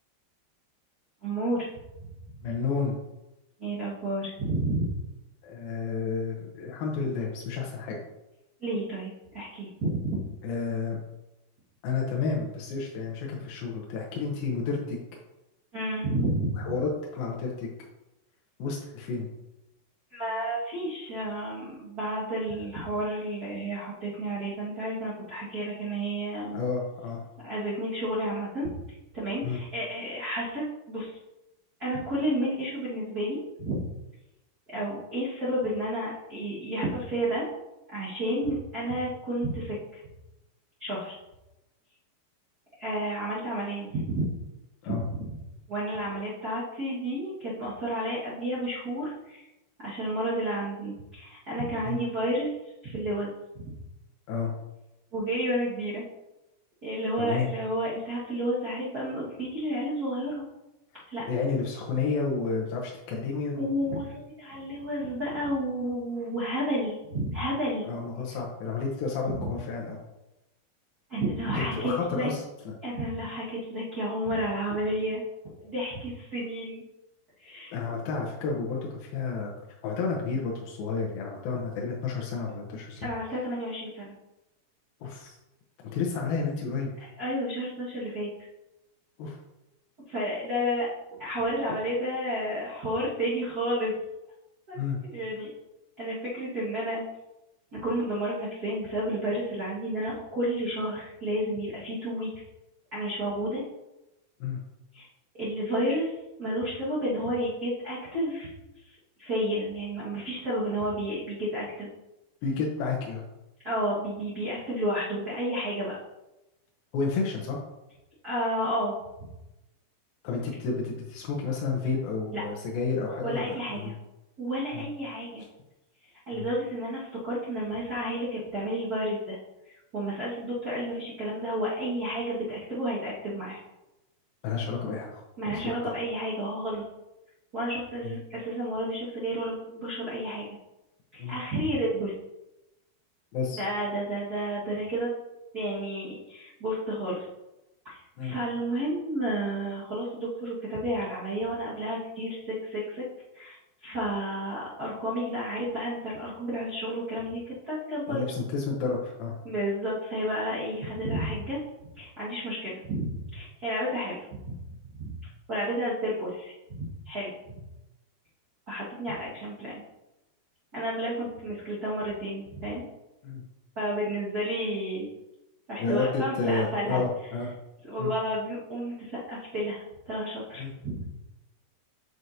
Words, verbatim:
أمور. منون. إيه الأخبار؟ آه الحمد لله، بس مش أحسن حاجة. ليه طيب؟ احكي. آه أنا تمام، بس قشطة يعني مشاكل في الشغل وبتاع. احكي لي أنتي، مديرتك مم. وحواراتك مع مديرتك وصلت لفين؟ ما فيش آم، بعد الحوار اللي هي حطيتني عليه ده، انت عارف انا كنت حكي لك ان هي اه اه. اذتني في شغلي عامة. تمام. مم. آه، آه، حسيت. بص، انا كل المين ايشو بالنسبة لي، او ايه السبب ان انا ي- يحصل فيا ده، عشان انا كنت سك شهر. آه عملت عملية، اه وانا العملية بتاعتي دي كانت مأثرة عليا قبليها بشهور، عشان المرض اللي عندي. انا كان مم. عندي فيروس في اللوز، اه. وجالي وانا كبيرة. اللي هو تمام. اللي هو التهاب في اللوز، عارف بقى لما بيجي للعيال الصغيرة. لا. يعني اللي في سخونية ومبتعرفش تتكلمي و... وصديت على اللوز بقى و- وهبل هبل. اه، الموضوع صعب، العملية دي بتبقى صعبة للكبار فعلا اه. انا لو هي بتبقى حكيت خطر لك أصلا. انا لو حكيت لك يا عمر على العملية، ضحك السنين. أنا عملتها على فكرة، وبرضه كان فيها، عملتها وأنا كبير برضه مش صغير، يعني عملتها وأنا تقريبا اتناشر سنة ولا تلتاشر انا سنة. عملتها ثمانية وعشرين سنة. أوف. أنت لسه عاملاها يا بنتي قريب؟ ايوه، شهر حداشر اللي فات. أوف. فلا لا لا، حوار العملية ده حوار تاني خالص. مم. يعني انا فكرة ان انا اكون مدمرة نفسيا بسبب الفيروس اللي عندي، ان انا كل شهر لازم يبقى فيه تو ويكس انا مش موجودة. مم. الفيروس ملوش سبب ان هو يجيت اكتف فيا، يعني ما- مفيش سبب ان هو بي بيجيت اكتف. بيجت معاكي اه. اه بي بي بيأكتف لوحده بأي حاجة بقى. هو انفكشن صح؟ اه اه. طب انت بت... بت... بتسموكي مثلا فيب لا، او سجاير او حاجه ولا اي ولا؟ حاجة، مم. ولا مم. اي حاجة. مم. لدرجة ان انا افتكرت ان المية ساقعة هي اللي كانت بتعملي الفيروس ده. وما سألت الدكتور قال لي مفيش الكلام ده، هو اي حاجة بتأكتفه هيتأكتف معاها. ملهاش علاقه باي حاجه ملهاش علاقة مظبوط. بأي حاجة خالص. وانا شخص مم. أساس- اساسا ولا بشرب سجاير ولا بشرب اي حاجة. مم. اخري ريد بول. بس. ده ده ده ده ده انا كده يعني بوست خالص. مم. فالمهم آه، خلاص الدكتور كتب لي على العملية، وانا قبلها كتير سك سك سك. فارقامي بقى، عارف بقى انت الارقام بتاعت الشغل والكلام دي كانت تكبر. الابسنتيزم اتضرب اه. بالظبط. فهي بقى ايه، خدتها حجة. ما عنديش مشكلة. هي لعبتها حلو، ولعبتها زي البوليسي حلو. فحطتني على اكشن بلان. انا قبلها كنت مسكلتها مرتين، فاهم. مم. فبالنسبة لي رحت هي واقفة ردت اه مسقفة لها. اه. آه. مم. والله العظيم قمت سقفت لها، قلت لها شاطر. مم.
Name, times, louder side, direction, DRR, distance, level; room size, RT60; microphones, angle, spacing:
voice 1, 1.2-1.7 3.6-4.9 8.6-10.2 15.7-16.5 20.1-26.6 27.4-28.7 29.1-31.2 31.8-33.8 34.7-37.4 37.9-40.0 40.8-41.1 42.8-44.3 44.9-45.0 45.3-45.4 45.7-49.5 49.8-52.5 52.8-53.7 55.1-56.0 56.8-60.4 61.1-61.2 63.6-67.9 69.3-69.5 71.1-72.3 72.8-75.2 75.6-76.8 77.4-77.7 83.0-84.1 87.2-88.3 90.1-90.9 91.2-93.9 94.7-94.8 95.1-95.5 96.0-97.0 97.7-102.4 102.9-103.6 104.9-105.1 105.4-106.1 106.4-108.5 108.8-111.9 113.6-116.0 118.2-118.9 122.3-122.4 123.2-123.9 124.4-125.4 126.3-129.4 129.9-133.6 135.4-136.9 137.5-140.4 141.1-142.1 143.5-145.1 145.5-147.3 147.8-153.0 153.3-158.2 159.4-161.6 162.0-164.3 165.0-165.1 165.5-166.5 167.0-167.6 168.7-169.8 170.7-172.8 173.7-175.1 175.7-177.0 177.9-181.1, right 1 dB, 80° right, -8 dB, 0.8 m, -31 dB
voice 2, 2.4-3.0 5.4-8.0 10.4-11.0 11.8-15.0 16.6-17.7 18.6-19.3 26.5-27.2 29.4-29.6 44.8-45.0 51.8-52.0 54.3-54.5 57.2-57.5 60.9-63.7 67.8-70.0 71.5-72.7 77.7-79.5 79.8-83.1 85.0-85.4 85.8-86.9 89.2-89.4 94.8-95.0 104.4-104.6 112.4-113.2 116.9-117.6 120.2-123.9 124.7-124.8 126.3-126.5 134.4-135.2 135.6-135.8 138.0-138.1 141.2-141.7 143.3-143.6 148.2-148.4 158.1-159.4 173.2-173.4 175.8-177.5 178.0-178.1 180.6-180.7, left 4 dB, 75° left, -2 dB, 2.5 m, -31 dB
7.7 x 6.1 x 2.7 m, 0.96 s
omnidirectional pair, 4.7 m